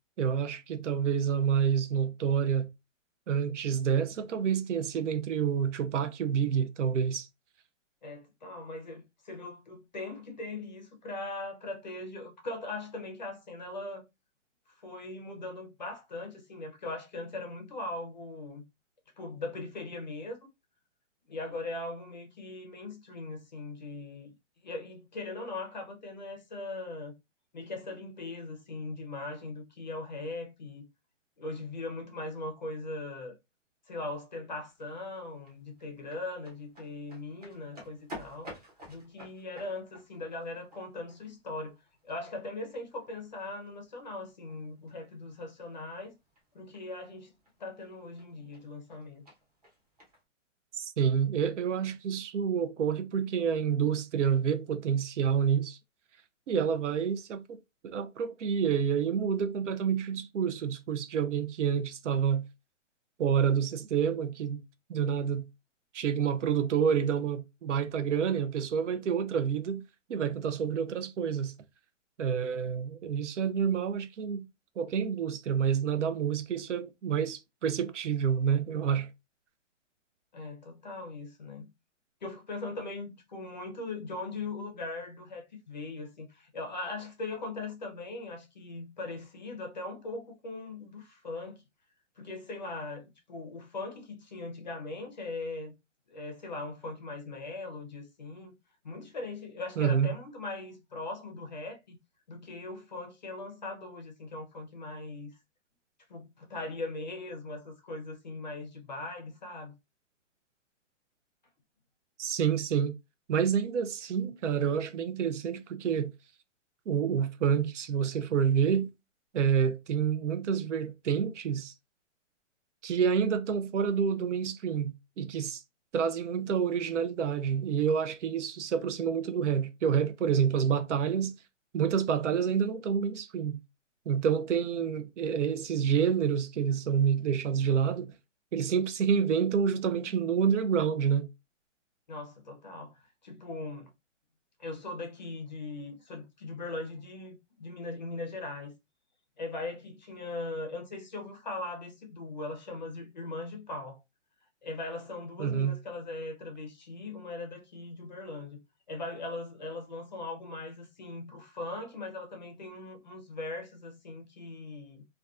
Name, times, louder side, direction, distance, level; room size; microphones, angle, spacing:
voice 1, 0.2-2.7 3.3-7.3 50.7-55.8 56.5-57.6 57.8-62.4 63.2-64.6 64.9-65.4 65.9-69.8 70.1-71.5 72.2-74.5 74.8-79.1 99.8-100.1 112.2-113.0 113.3-116.1 116.9-118.9 119.3-121.7 122.8-125.6 125.9-131.3 131.7-133.6 134.1-138.1 138.5-141.3 155.4-155.8, right 7 dB, 70° right, 0.5 m, -28 dB
voice 2, 8.0-14.0 14.7-18.6 19.2-20.5 21.3-24.3 24.6-27.1 27.5-30.8 31.4-33.4 33.9-38.5 38.9-41.8 42.0-46.2 46.5-47.3 47.6-49.2 80.3-81.7 82.2-91.6 92.2-95.7 96.1-98.6 98.8-102.0 102.3-105.3 106.1-109.7 142.1-143.9 144.6-148.7 149.4-154.0 154.6-158.6 158.9-165.0, left 2 dB, 35° left, 0.5 m, -40 dB
sound 1, 34.5-50.2, equal, 30° right, 0.9 m, -54 dB
2.4 x 2.2 x 2.3 m
hypercardioid pair, 175°, 38 cm